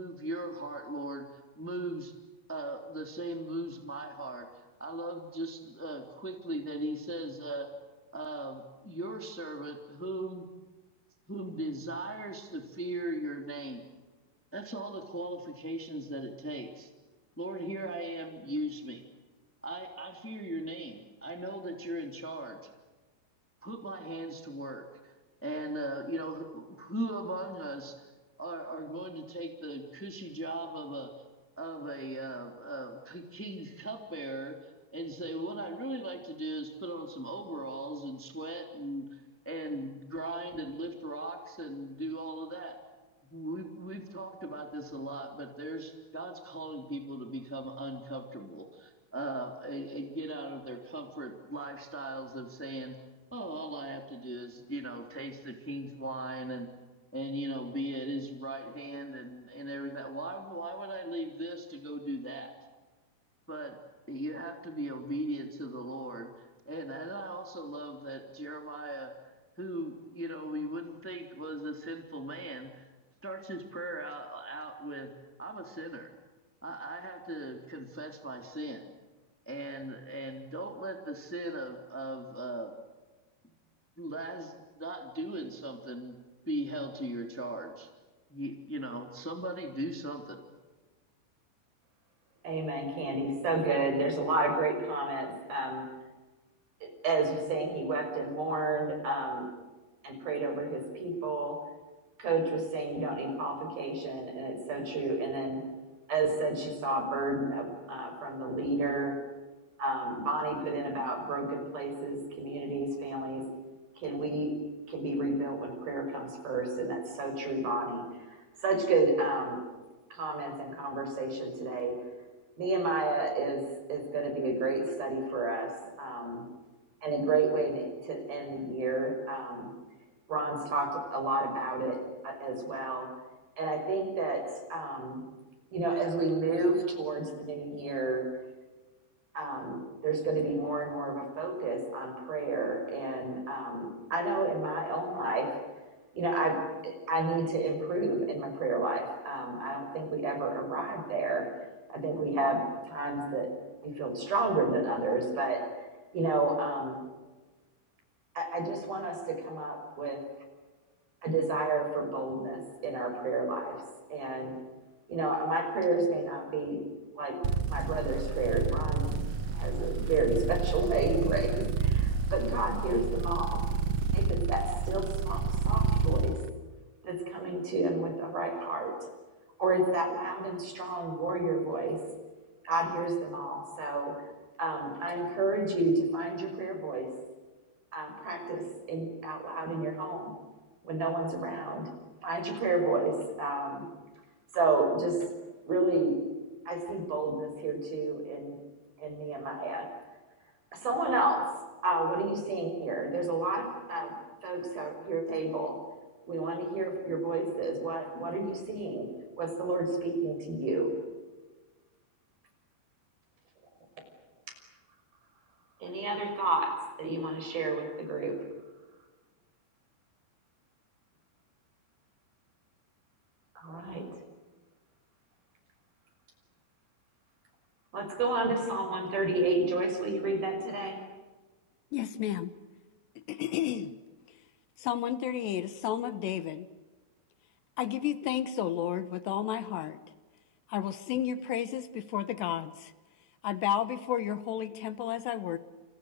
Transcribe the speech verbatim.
move your heart, Lord, moves uh, the same moves my heart. I love just uh, quickly that he says, uh, uh, your servant whom, whom desires to fear your name. That's all the qualifications that it takes. Lord, here I am, use me. I, I fear your name. I know that you're in charge. Put my hands to work. And, uh, you know, who among us are, are going to take the cushy job of a of a, uh, a king's cupbearer and say, what I'd really like to do is put on some overalls and sweat and and grind and lift rocks and do all of that. We've, we've talked about this a lot, but there's God's calling people to become uncomfortable uh, and, and get out of their comfort lifestyles of saying, oh, all I have to do is, you know, taste the king's wine and, and you know, be at his right hand and, and everything. Why, why would I leave this to go do that? But you have to be obedient to the Lord. And, and I also love that Jeremiah, who, you know, we wouldn't think was a sinful man, starts his prayer out, out with, I'm a sinner. I, I have to confess my sin. And and don't let the sin of, of uh, not doing something be held to your charge. You, you know, somebody do something. Amen, Candy. So good. There's a lot of great comments. Um, as you're saying, he wept and mourned um, and prayed over his people. Coach was saying you don't need qualification, and it's so true. And then, as said, she saw a burden of, uh, from the leader. Um, Bonnie put in about broken places, communities, families. Can we can be rebuilt when prayer comes first, and that's so true, Bonnie. Such good um, comments and conversation today. Nehemiah is is going to be a great study for us, um, and a great way to, to end the year. Um, Ron's talked a lot about it as well, and I think that um, you know, as we move towards the new year, um, there's going to be more and more of a focus on prayer. And um, I know in my own life, you know, I I need to improve in my prayer life. Um, I don't think we ever arrive there. I think we have times that we feel stronger than others, but you know, um, I, I just want us to come up with a desire for boldness in our prayer lives. And you know, my prayers may not be like my brother's prayers. Ron has a very special way he prays, but God hears them all. If it's that still soft, soft voice that's coming to him with the right heart, or it's that loud and strong warrior voice, God hears them all. So um, I encourage you to find your prayer voice. Uh, practice in, out loud in your home when no one's around. Find your prayer voice. Um, so just really, I see boldness here too in, in Nehemiah. Someone else, uh, what are you seeing here? There's a lot of uh, folks at your table. We want to hear your voices. What, what are you seeing? What's the Lord speaking to you? Any other thoughts that you want to share with the group? All right. Let's go on to Psalm one thirty-eight. Joyce, will you read that today? Yes, ma'am. Psalm one thirty-eight, a psalm of David. I give you thanks, O Lord, with all my heart. I will sing your praises before the gods. I bow before your holy temple as I work.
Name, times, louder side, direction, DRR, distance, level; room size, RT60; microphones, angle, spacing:
voice 1, 0.0-2.1 2.5-7.7 8.1-10.4 11.3-13.9 14.5-16.9 17.4-19.1 19.6-22.6 23.6-25.1 25.4-28.0 28.4-31.1 31.6-42.8 43.3-53.0 53.3-56.7 57.1-62.5 63.5-63.8 64.1-72.8 73.2-75.1 75.4-76.1 76.6-78.9 79.5-82.8 83.4-83.5 84.0-86.1 86.5-87.9 88.3-90.4, right 1 dB, 5° left, 4 dB, 2.5 m, -38 dB
voice 2, 92.4-95.9 96.8-99.5 100.0-101.6 102.2-105.6 106.1-109.2 109.8-113.4 114.0-114.5 114.9-118.0 118.6-119.6 120.1-122.0 122.6-123.6 123.9-125.7 126.0-126.4 127.0-129.7 130.3-132.0 132.2-133.1 133.6-134.4 134.7-135.2 135.7-138.2 139.3-145.6 146.1-151.5 151.9-153.5 153.8-157.0 158.4-160.2 161.2-163.8 164.1-164.5 165.1-166.8 167.1-167.4 167.7-169.1 169.5-173.6 174.1-176.4 177.0-178.9 179.6-182.0 182.6-184.1 184.6-187.1 187.9-188.6 188.9-190.3 190.8-191.9 192.2-193.9 194.5-195.2 195.7-196.2 196.7-198.6 199.0-199.9 200.7-201.5 201.8-204.1 204.4-205.8 206.3-209.1 209.4-210.9 215.8-218.3 223.6-224.0 227.9-231.0, right 2 dB, 55° right, 5 dB, 7.7 m, -31 dB
sound 1, 167.4-176.3, right 5 dB, 75° right, 1.5 m, -29 dB
voice 3, 231.9-232.5 233.2-233.9 234.8-236.7 237.8-240.0 240.7-242.9 243.4-245.6, left 11 dB, 80° left, 13 dB, 3.3 m, -32 dB
29.5 x 29.5 x 6.6 m, 1.2 s
omnidirectional pair, 4.9 m